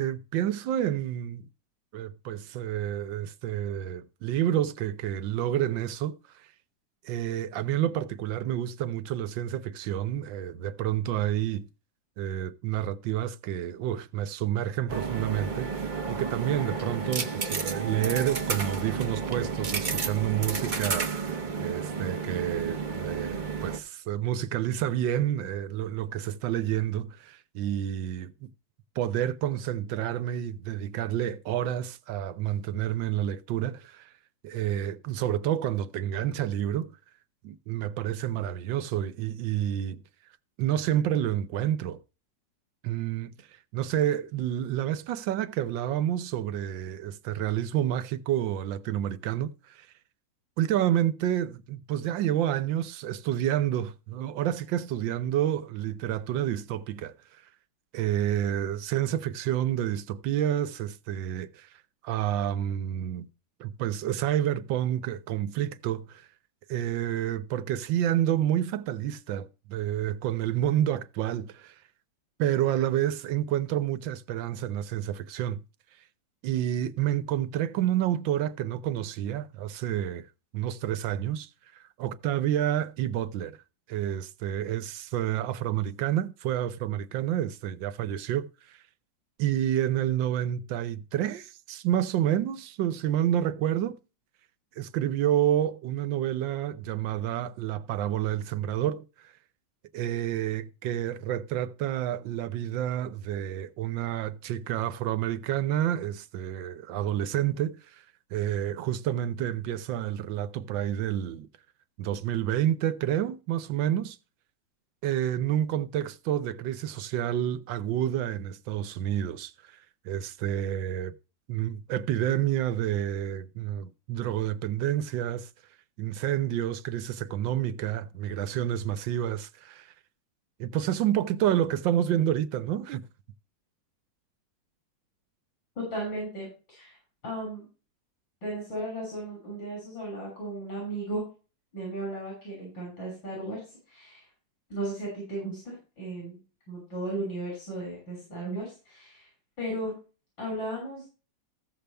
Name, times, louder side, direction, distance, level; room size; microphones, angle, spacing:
voice 1, 0.0-1.5 1.9-6.1 7.0-11.7 12.2-21.1 21.6-28.5 29.0-34.1 34.4-36.9 37.4-40.0 40.6-42.0 42.8-43.3 43.7-49.9 50.6-57.1 57.9-61.7 62.0-63.3 63.6-66.3 66.7-71.7 72.4-75.6 76.4-80.3 80.5-81.5 82.0-83.6 83.9-88.8 89.4-94.0 94.8-99.0 99.9-108.0 108.3-111.5 112.0-114.2 115.0-119.5 120.0-121.1 121.5-125.5 126.0-129.9 130.6-133.1, right 11 dB, 85° right, 1.5 m, -29 dB
sound 1, 14.9-23.8, right 5 dB, 40° right, 0.7 m, -31 dB
voice 2, 135.8-137.0 137.2-137.7 138.4-141.3 141.7-143.6 143.9-144.3 144.7-146.4 146.7-149.3 149.6-149.9 150.4-151.1, right 1 dB, 85° left, 7.5 m, -35 dB
15.0 x 6.8 x 3.4 m
omnidirectional pair, 2.0 m